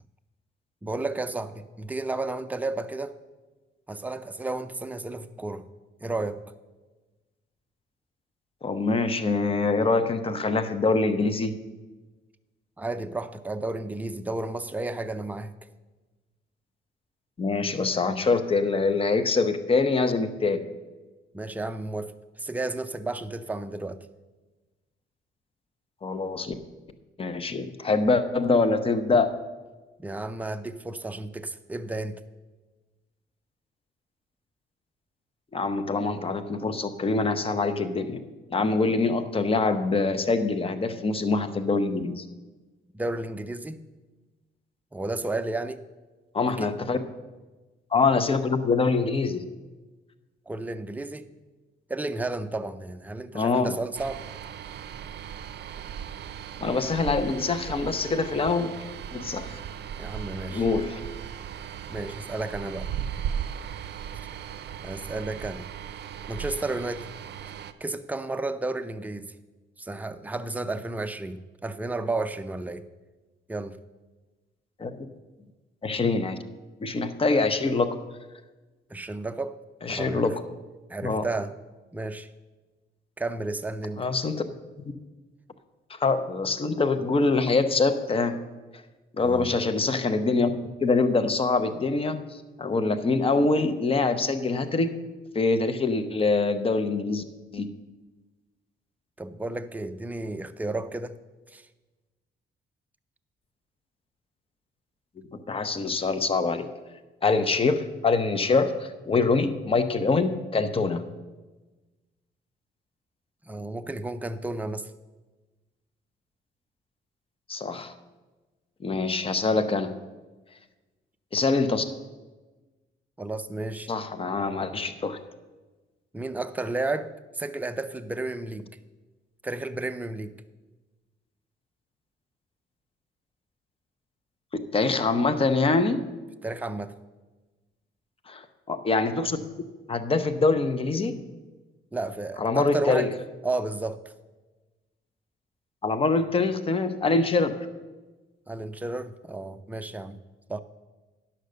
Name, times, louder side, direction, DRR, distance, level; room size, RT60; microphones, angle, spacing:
voice 1, 0.8-3.2 3.9-5.7 6.0-6.4 12.8-15.5 21.3-24.1 30.0-32.2 42.9-43.8 44.9-45.8 46.6-46.7 50.5-51.3 51.9-54.2 59.5-59.6 60.0-60.7 61.9-62.9 64.8-65.7 66.3-67.1 67.8-69.4 69.8-72.8 73.5-73.8 78.9-79.5 79.9-80.3 80.9-81.5 81.9-82.3 83.2-84.1 89.2-89.5 99.2-101.2 101.5-101.7 113.4-114.9 123.2-123.9 126.1-128.7 129.4-130.3 136.4-136.9 141.9-143.1 143.4-144.1 148.5-150.2 150.5-150.6, right 2 dB, 10° right, 9 dB, 0.5 m, -32 dB
voice 2, 8.6-11.5 17.4-20.7 26.0-26.5 27.2-29.3 35.5-38.2 38.5-42.2 46.3-47.0 47.9-49.4 53.3-53.7 56.6-58.7 59.1-59.6 60.5-61.0 74.8-75.1 75.8-76.4 76.8-78.0 79.8-80.3 81.0-81.2 84.0-84.4 84.8-84.9 85.9-88.4 89.2-90.5 90.8-94.9 95.3-97.2 97.5-97.7 105.3-106.7 107.2-111.0 117.5-117.9 118.8-119.9 121.3-121.9 123.9-125.2 134.5-136.0 138.3-139.4 139.9-141.1 142.4-143.1 145.8-147.5, left 3 dB, 30° left, 9 dB, 0.9 m, -24 dB
sound 1, 53.9-67.7, right 8 dB, 60° right, 0.6 m, -37 dB
10.0 x 6.5 x 6.6 m, 1.2 s
cardioid pair, 90°, 20 cm